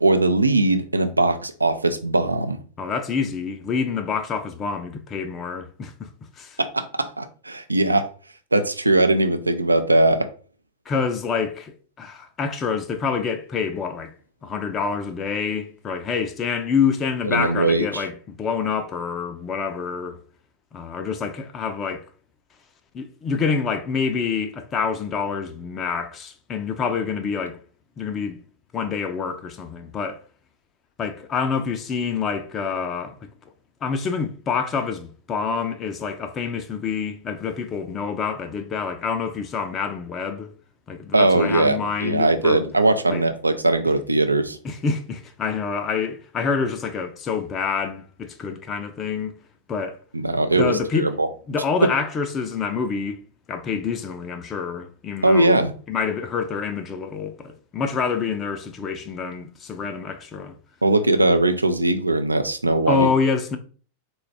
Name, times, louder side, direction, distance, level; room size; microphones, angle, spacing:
voice 1, 0.0-2.6 6.6-8.1 8.5-10.3 17.2-18.0 41.1-44.6 50.1-51.3 51.8-51.9 55.2-55.7 60.8-63.1, right 2 dB, 80° right, 0.4 m, -20 dB
voice 2, 2.8-6.1 6.4-6.6 10.9-14.1 14.4-20.2 20.7-22.1 22.9-27.6 28.0-28.4 28.7-30.2 31.0-33.2 33.8-40.5 40.9-42.6 43.1-43.2 44.6-49.4 49.7-50.0 50.6-51.1 51.5-53.2 53.5-55.6 55.9-60.6 62.9-63.6, left 5 dB, 25° left, 0.4 m, -27 dB
3.9 x 2.3 x 3.3 m
figure-of-eight pair, 90°, 0 cm